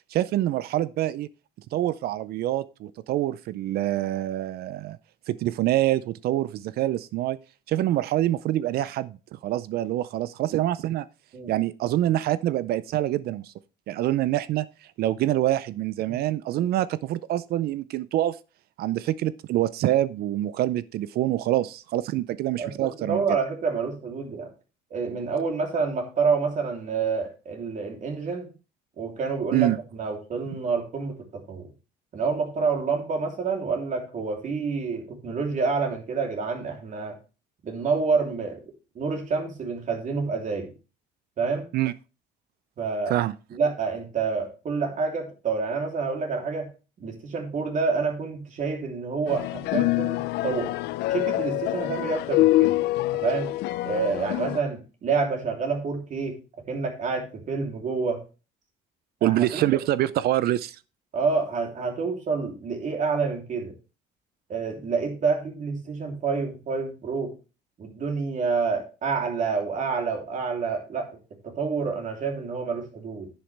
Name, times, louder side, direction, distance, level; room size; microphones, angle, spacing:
voice 1, 0.1-1.3 1.7-5.0 5.3-7.4 7.7-11.1 11.5-13.5 13.9-14.7 15.0-18.4 18.8-23.2 29.5-29.8 41.7-41.9 43.1-43.3 59.2-60.8, right 14 dB, 70° right, 0.5 m, -25 dB
voice 2, 22.6-24.5 24.9-28.5 29.0-31.7 32.1-37.2 37.6-38.6 38.9-40.7 41.4-41.7 42.8-43.1 43.5-46.7 47.0-50.7 51.1-52.8 53.2-53.5 53.8-56.4 56.7-58.2 59.2-59.6 61.1-63.7 64.5-67.3 67.8-71.1 71.4-73.3, right 4 dB, 50° right, 3.1 m, -28 dB
sound 1, 49.3-54.6, left 17 dB, 80° left, 0.5 m, -25 dB
10.5 x 8.0 x 3.3 m
cardioid pair, 110°, 17 cm